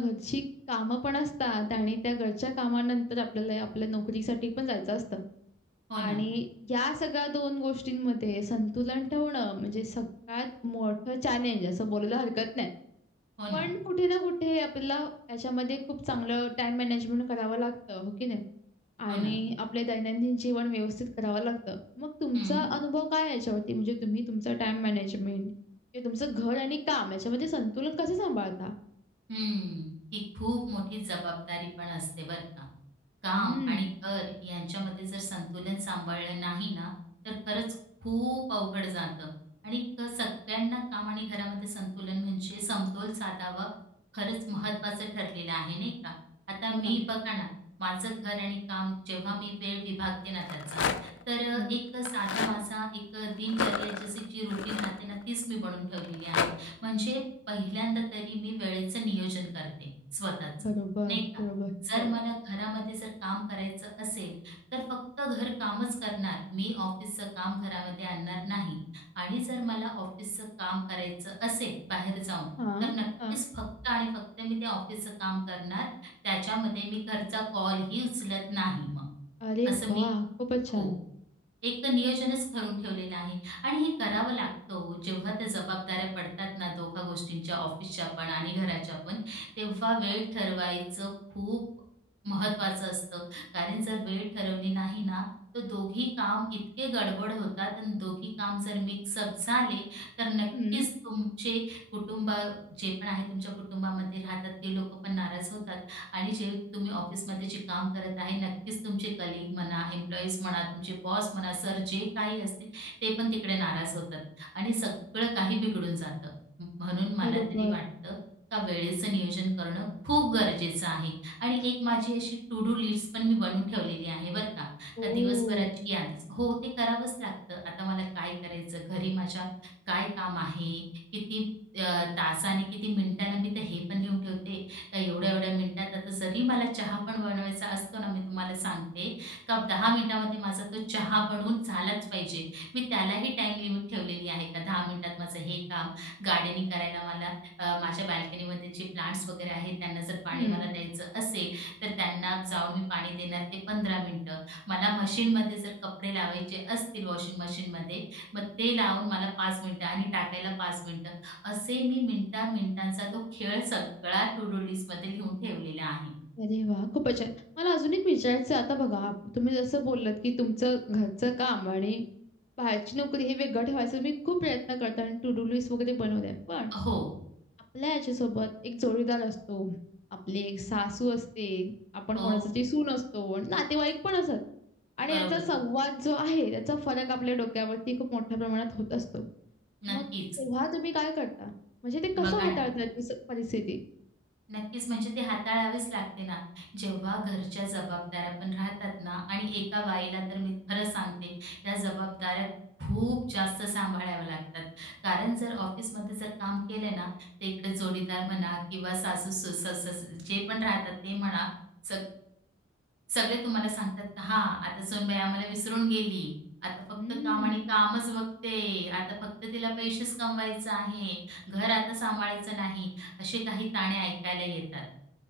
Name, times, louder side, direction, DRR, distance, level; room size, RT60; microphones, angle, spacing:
voice 1, 0.0-5.2 6.0-12.7 13.5-18.4 19.0-25.5 25.9-28.7 33.3-33.9 46.7-47.0 51.5-51.8 60.6-62.1 72.6-72.9 73.2-73.4 79.4-81.0 100.5-100.9 117.2-117.8 125.0-125.7 150.3-150.7 166.4-167.3 167.6-172.0 172.6-176.7 177.7-179.8 180.1-184.4 185.0-189.2 189.9-190.0 190.4-191.5 191.8-193.8 217.0-217.6, left 1 dB, 35° left, 9 dB, 0.5 m, -31 dB
voice 2, 5.9-6.2 13.4-13.7 19.1-19.3 22.3-22.7 29.3-32.7 33.2-36.9 37.2-37.6 38.0-39.3 39.6-43.7 44.1-46.1 46.6-47.5 47.8-57.2 57.5-60.5 61.1-61.2 61.8-64.8 65.2-72.5 72.8-79.0 79.6-80.1 80.8-80.9 81.6-91.6 92.2-95.2 95.5-100.5 100.7-116.3 116.6-118.2 118.5-129.5 129.9-130.8 131.1-131.4 131.7-147.3 147.6-153.4 153.7-155.7 156.0-166.1 176.7-177.1 182.2-182.4 185.1-185.4 189.8-190.2 192.2-192.6 194.5-202.4 202.8-207.1 207.4-211.5 211.9-212.0 213.1-213.9 214.2-216.3 216.6-216.7 217.2-219.0 219.4-224.8, right 1 dB, 65° right, 0 dB, 1.9 m, -32 dB
Rattle, 50.3-51.2 52.0-52.6 53.5-55.4 56.0-56.5, left 6 dB, 85° left, 0.5 m, -32 dB
8.3 x 5.4 x 3.0 m, 0.70 s
head